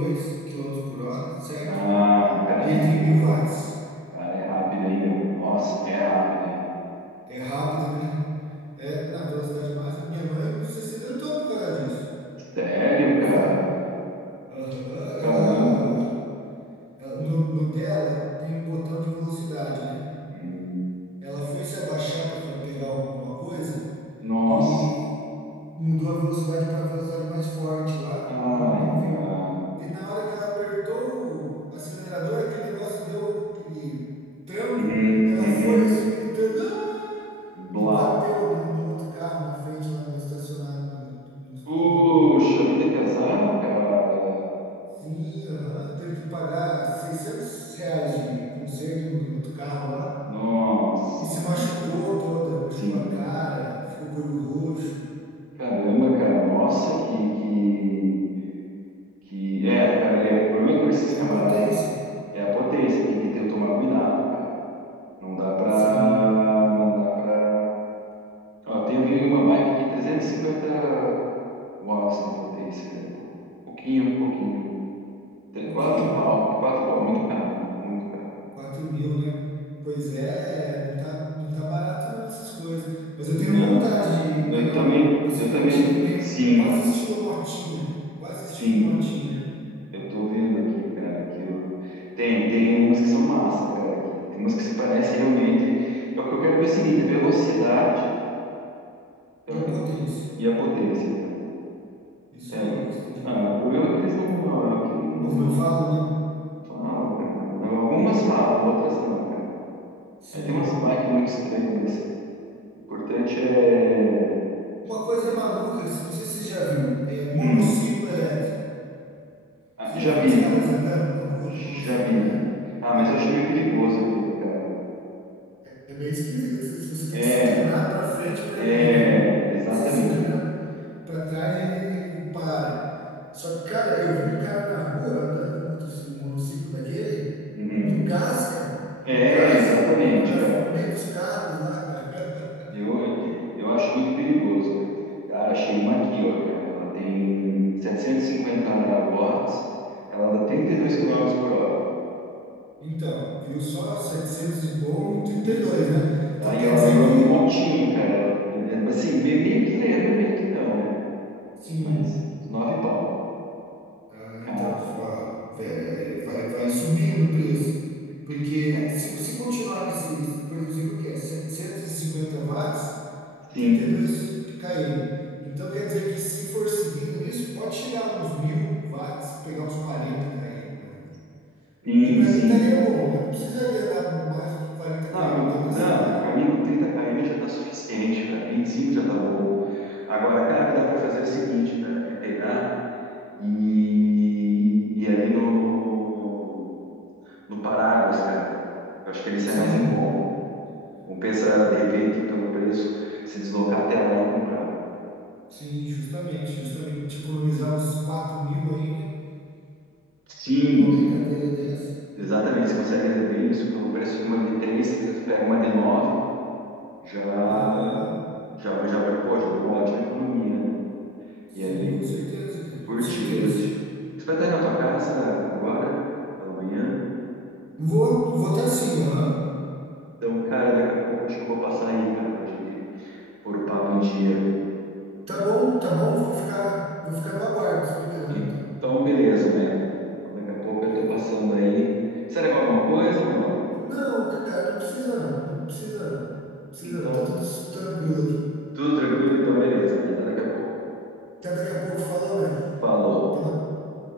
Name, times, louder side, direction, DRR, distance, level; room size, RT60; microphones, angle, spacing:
voice 1, 0.0-1.7 2.6-3.7 7.3-8.2 8.7-12.1 13.2-13.5 14.5-16.1 17.0-20.2 21.2-23.8 24.5-25.0 25.8-29.3 29.7-34.1 34.5-35.0 35.2-37.3 37.8-41.1 41.4-42.2 45.0-50.1 51.2-55.0 61.1-61.9 65.8-66.2 75.7-76.1 78.6-79.4 79.8-89.6 99.5-100.2 102.3-103.4 105.2-106.2 110.2-110.6 114.8-118.5 119.9-122.4 122.9-123.1 125.6-129.1 129.8-130.5 131.1-132.9 133.3-137.3 137.8-138.8 139.0-139.7 140.0-142.8 150.7-151.2 152.8-157.3 161.6-162.1 164.1-167.7 168.3-172.9 173.6-174.3 174.6-175.1 175.4-181.1 182.0-186.1 199.5-199.9 205.5-209.1 210.7-211.9 217.5-218.1 221.6-223.6 227.8-229.3 235.3-238.6 240.8-241.0 243.7-246.3 246.7-248.5 251.4-252.6 253.3-253.5, right 1 dB, 30° right, -7 dB, 1.2 m, -27 dB
voice 2, 1.6-3.0 4.1-6.6 12.6-13.7 15.2-15.8 20.3-20.8 24.2-24.8 28.3-29.7 34.7-35.9 37.6-38.1 41.7-44.5 50.3-51.6 52.8-53.0 55.6-58.2 59.3-61.6 62.3-64.6 65.2-67.7 68.7-71.2 71.8-73.1 73.8-74.6 75.5-78.3 83.3-83.9 84.5-85.8 86.1-86.6 88.6-88.9 89.9-98.1 99.5-99.8 100.4-101.4 102.5-102.8 103.2-105.6 106.7-109.5 110.3-112.0 112.9-114.3 115.2-115.3 117.4-117.7 119.8-120.5 121.5-122.3 122.8-124.7 127.1-127.6 128.5-130.1 137.5-138.0 139.0-140.6 142.7-144.9 145.3-149.6 150.1-151.8 155.0-155.6 156.4-160.9 161.8-162.0 162.5-163.1 164.4-164.7 168.7-168.8 173.5-173.8 181.8-182.6 185.1-192.6 193.4-196.7 197.5-198.5 199.1-200.1 201.1-204.7 210.4-210.9 212.2-216.2 217.0-218.0 218.6-220.7 221.5-222.0 222.9-223.5 224.2-226.0 226.4-227.0 230.2-232.8 233.0-233.2 233.4-234.4 238.3-238.4 238.8-239.9 240.2-241.9 242.3-243.6 246.8-247.2 248.8-250.7 252.8-253.3, equal, 85° right, -4 dB, 1.7 m, -22 dB
7.9 x 7.3 x 2.5 m, 2.4 s
head